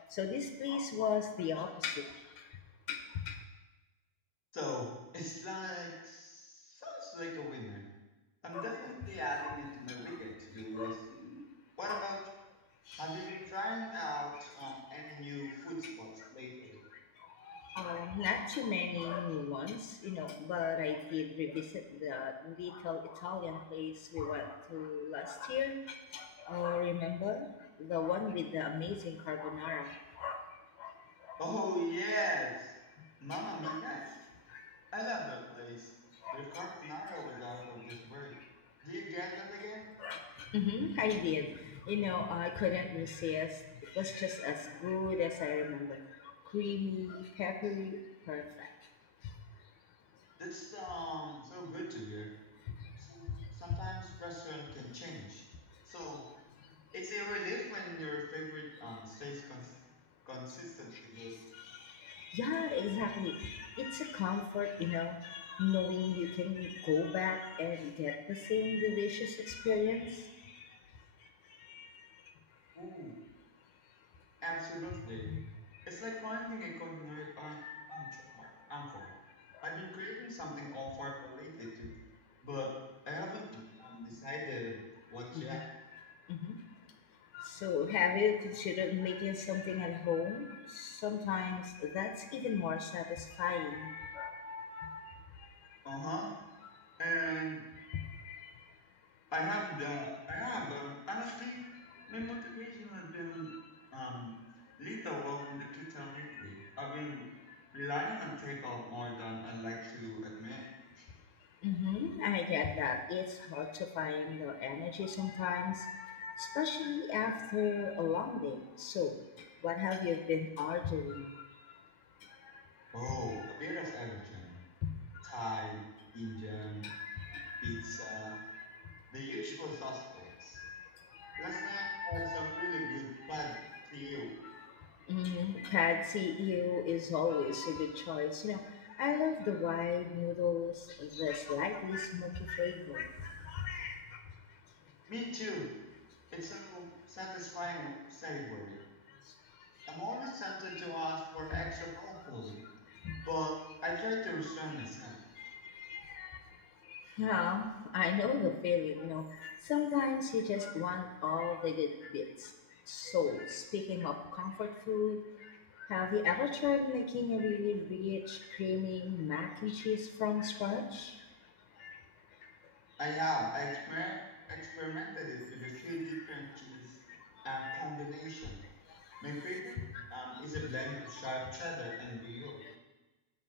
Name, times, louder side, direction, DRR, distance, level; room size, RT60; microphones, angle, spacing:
voice 1, 0.1-2.0 2.9-3.0 3.3-3.4 8.5-8.8 9.4-9.5 9.9-10.2 10.8-10.9 11.9-12.0 12.9-13.4 14.1-14.2 15.4-15.5 17.4-21.7 22.0-27.5 27.8-30.4 30.8-30.9 31.2-31.4 33.6-33.8 34.5-34.7 36.2-36.9 37.9-38.0 40.0-41.5 41.9-43.5 43.8-46.0 46.5-48.0 48.3-48.7 61.2-61.3 61.7-70.2 71.7-71.9 75.3-75.4 77.6-78.2 79.6-79.7 85.3-86.6 87.3-95.0 97.9-98.5 101.2-101.3 102.0-102.4 103.5-103.6 105.7-105.8 111.6-119.1 119.6-121.4 122.5-122.6 122.9-123.9 124.8-124.9 126.8-128.7 130.6-130.9 131.2-133.8 134.4-134.7 135.1-138.6 139.0-140.7 141.0-144.0 149.8-150.0 150.7-150.8 151.5-151.9 153.1-153.2 155.4-156.4 156.9-157.7 157.9-162.5 162.9-165.5 165.9-171.1 171.8-172.0 174.7-174.8 176.0-176.3 177.5-177.8 178.3-178.4 179.1-179.6 179.9-180.0 180.3-180.7 181.9-182.0 182.6-182.8, left 8 dB, 80° left, 6 dB, 2.0 m, -36 dB
voice 2, 4.5-7.9 8.4-11.4 11.8-12.2 13.0-16.8 31.4-32.7 33.2-34.1 34.9-35.9 36.3-38.3 38.8-39.9 50.4-52.3 53.0-53.3 53.5-55.4 55.9-56.3 56.9-59.7 60.3-61.4 72.7-73.2 74.4-75.2 75.9-77.6 77.9-78.1 78.3-79.1 79.6-81.9 82.4-82.7 83.0-84.8 85.1-85.6 95.8-96.4 97.0-97.6 99.3-101.6 102.1-103.5 103.9-104.3 104.8-107.2 107.7-110.7 111.0-111.1 122.9-124.5 125.2-125.8 126.1-126.9 127.6-128.3 129.1-130.6 131.4-133.5 133.9-134.3 145.1-145.6 146.3-148.8 149.9-152.6 153.2-153.5 153.8-155.2 173.0-174.2 174.5-177.0 177.4-178.6 179.2-179.8 180.1-182.6, left 1 dB, 40° left, -1 dB, 1.3 m, -41 dB
7.2 x 5.5 x 7.4 m, 1.1 s
omnidirectional pair, 3.6 m